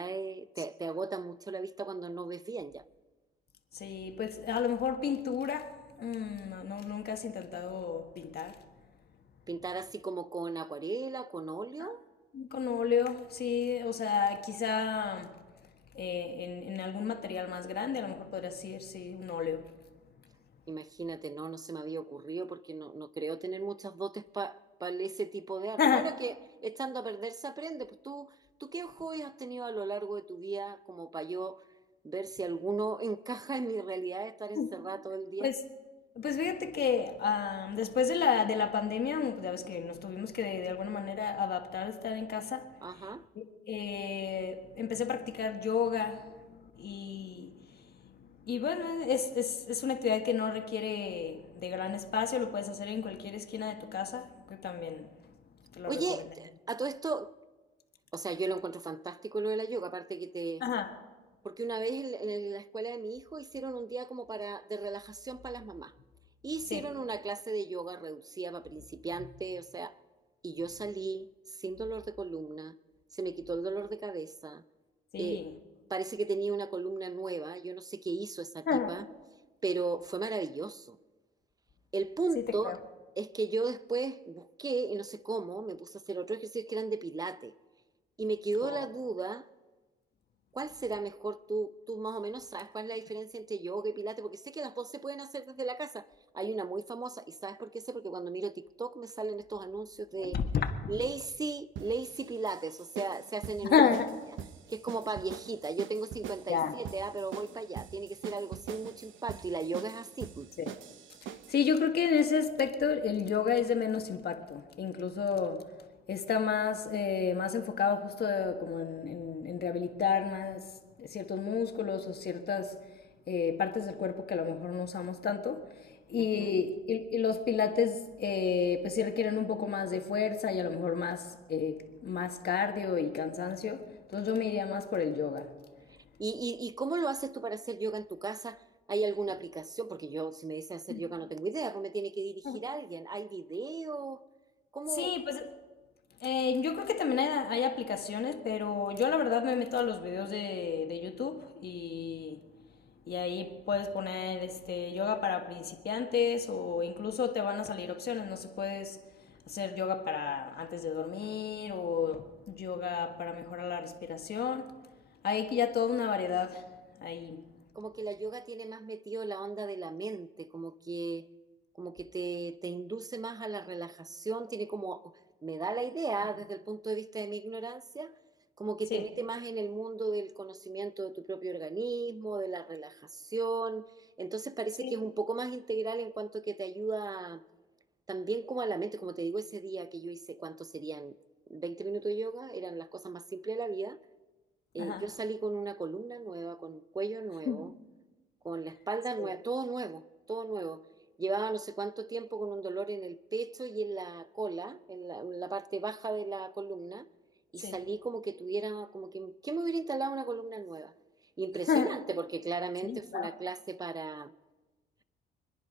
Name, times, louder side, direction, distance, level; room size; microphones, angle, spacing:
voice 1, 0.0-2.8 9.5-12.0 20.7-26.3 26.6-28.3 28.6-31.6 32.0-35.5 42.8-43.2 55.9-57.3 58.1-60.6 61.4-65.9 66.4-70.0 70.4-71.3 71.6-72.7 73.1-74.6 75.2-75.4 75.9-79.0 79.6-81.0 81.9-82.8 83.2-87.5 88.2-89.5 90.5-96.1 96.3-100.4 100.9-103.9 104.7-110.5 126.2-126.6 135.9-138.6 138.9-144.2 144.7-145.2 167.8-171.3 171.8-175.1 175.4-178.1 178.6-187.4 188.1-191.1 191.5-194.0 194.7-197.7 198.4-200.8 201.2-207.1 207.5-210.9 211.4-214.3, right 3 dB, 20° right, 0.6 m, -36 dB
voice 2, 3.7-8.6 11.8-11.9 12.3-15.4 15.9-19.7 25.8-26.1 34.5-34.7 35.4-35.6 36.1-42.7 43.0-43.1 43.3-55.1 55.7-56.3 60.6-60.9 66.7-66.9 75.1-75.5 78.7-78.9 82.3-82.8 88.6-88.8 100.2-100.9 103.6-104.1 106.5-106.7 110.6-110.7 111.5-115.7 116.1-120.7 121.0-122.8 123.3-135.5 140.9-141.0 142.4-142.6 144.9-145.5 146.2-152.4 153.1-159.0 159.5-164.7 165.2-166.7 167.0-167.4 178.9-179.1 184.8-184.9 194.8-195.0 197.4-197.7 199.2-199.3 207.6-207.8 211.7-211.9 212.8-213.3, left 7 dB, 55° left, 1.6 m, -32 dB
sound 1, 101.8-111.6, right 9 dB, 80° right, 0.9 m, -44 dB
25.0 x 10.5 x 5.4 m
cardioid pair, 90°, 20 cm